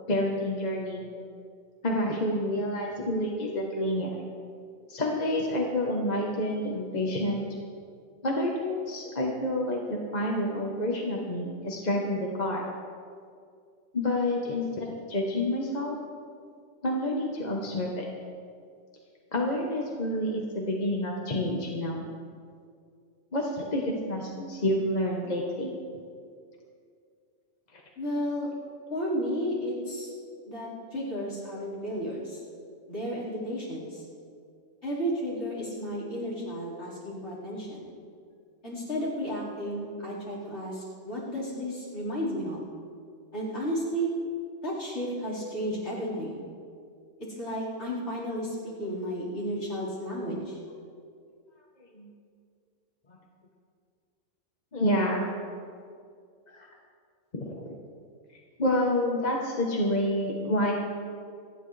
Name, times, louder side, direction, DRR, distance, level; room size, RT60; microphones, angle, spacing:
voice 1, 0.1-1.0 1.8-4.1 4.9-7.4 8.2-12.6 13.9-16.0 16.8-18.0 19.3-22.0 23.3-25.7 27.7-27.8 51.9-52.1 54.7-55.3 56.5-56.7 57.3-57.8 58.6-60.7, left 1 dB, 35° left, -1 dB, 1.2 m, -28 dB
voice 2, 28.0-28.5 28.9-30.1 30.4-32.4 32.9-34.0 34.8-37.9 38.6-42.6 43.3-44.1 44.6-46.4 47.4-50.6, equal, 55° left, -9 dB, 4.8 m, -33 dB
27.0 x 10.0 x 3.3 m, 2.3 s
omnidirectional pair, 1.4 m